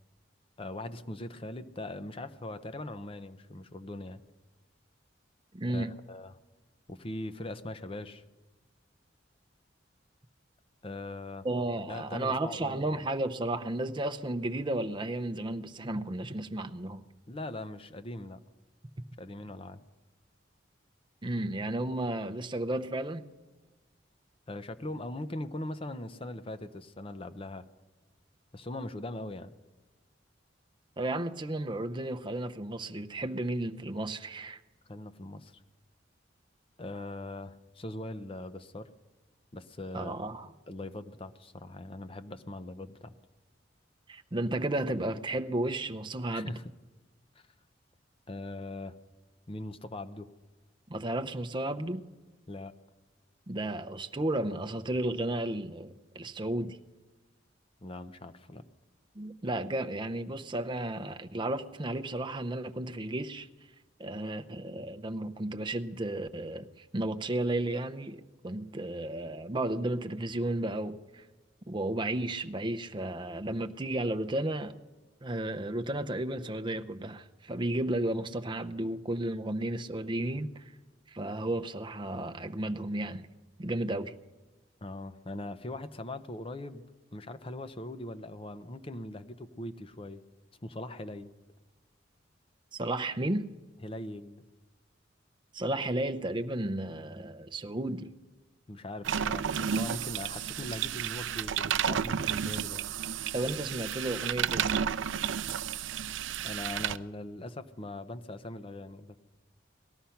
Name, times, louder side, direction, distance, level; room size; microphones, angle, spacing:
voice 1, 0.6-4.2 5.7-6.4 6.9-8.2 10.8-11.5 11.9-13.1 17.3-18.4 19.2-19.8 24.5-27.7 28.5-29.5 34.9-35.6 36.8-38.9 39.5-43.1 46.3-46.7 47.3-47.5 48.3-48.9 49.5-50.3 52.5-52.7 57.8-58.6 84.8-86.9 87.1-90.2 90.6-91.3 93.8-94.4 98.7-102.9 106.4-109.2, left 1 dB, 30° left, 0.7 m, -41 dB
voice 2, 5.5-5.9 11.4-17.0 21.2-23.2 31.0-34.6 39.9-40.5 44.1-46.5 50.9-52.0 53.5-56.8 59.2-63.5 64.0-71.2 71.7-74.7 75.2-80.7 81.1-83.3 83.6-84.1 92.7-93.5 95.5-98.1 103.3-104.8, right 1 dB, 25° right, 0.7 m, -33 dB
sound 1, 99.0-107.0, right 8 dB, 85° right, 0.4 m, -32 dB
19.0 x 12.5 x 5.8 m
head